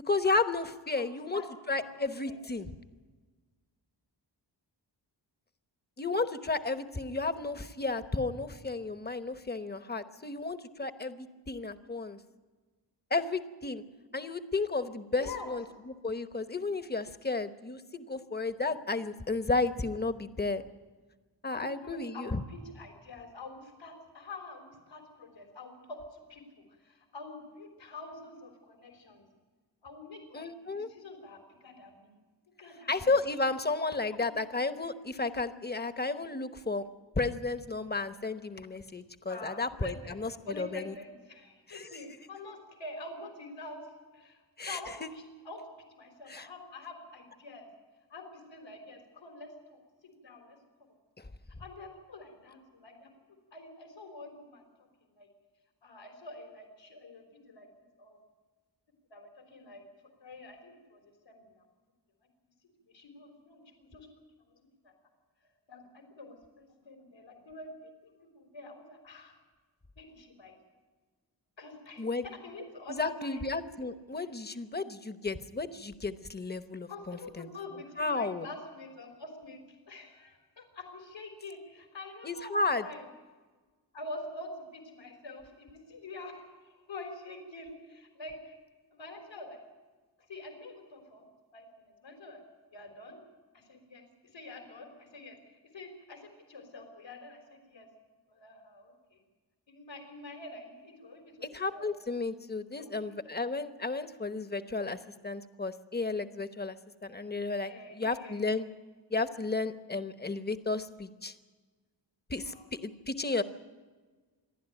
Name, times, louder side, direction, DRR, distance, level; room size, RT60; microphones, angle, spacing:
voice 1, 0.1-1.4 1.7-2.7 6.0-12.2 13.1-13.8 14.1-20.6 21.4-22.4 30.3-30.9 32.9-36.9 37.2-40.3 40.6-40.9 41.7-42.0 44.6-45.1 46.3-46.5 72.0-72.2 72.9-77.5 78.0-78.5 82.2-82.8 101.4-105.0 105.2-108.7 109.1-111.3 112.3-113.4, left 3 dB, 20° left, 10 dB, 1.0 m, -33 dB
voice 2, 1.0-2.4 15.2-15.5 21.5-29.2 29.8-32.1 32.6-33.1 39.3-40.2 40.4-43.8 44.1-45.6 46.0-47.7 48.1-50.6 51.6-53.1 53.5-54.7 55.2-55.3 55.8-57.7 58.0-58.2 59.1-59.8 60.2-61.0 61.3-61.6 62.9-64.1 64.4-64.9 65.7-67.7 68.0-69.4 70.0-70.5 71.6-73.4 76.9-79.6 79.9-83.1 83.9-88.6 88.9-89.6 90.3-91.3 91.5-92.4 92.7-93.2 93.5-94.1 94.3-95.4 95.7-97.9 98.3-99.2 99.7-101.8 102.8-103.0 107.7-108.6 112.4-112.6, left 2 dB, 85° left, 4 dB, 3.8 m, -46 dB
27.0 x 11.5 x 9.1 m, 1.4 s
wide cardioid pair, 110°, 43 cm